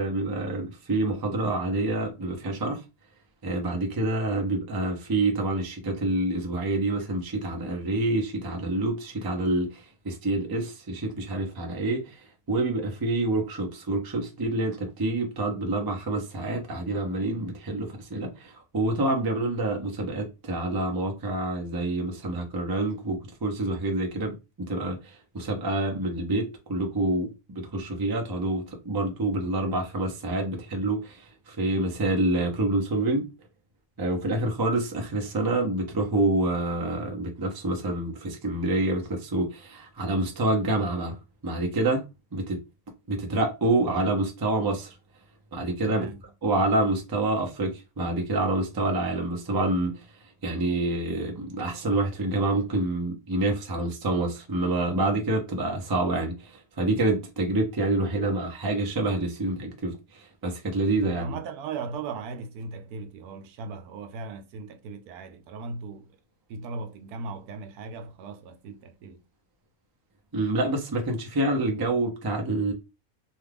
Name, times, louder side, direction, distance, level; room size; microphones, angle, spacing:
voice 1, 0.0-2.8 3.4-12.2 12.5-33.3 34.0-41.2 41.4-42.0 42.3-42.6 43.1-44.9 45.5-46.1 46.4-49.9 50.4-61.3 70.3-72.7, right 2 dB, 30° right, 0.4 m, -27 dB
voice 2, 45.8-46.2 61.0-66.2 66.5-69.2, right 4 dB, 85° right, 1.1 m, -38 dB
2.8 x 2.3 x 3.3 m
omnidirectional pair, 1.6 m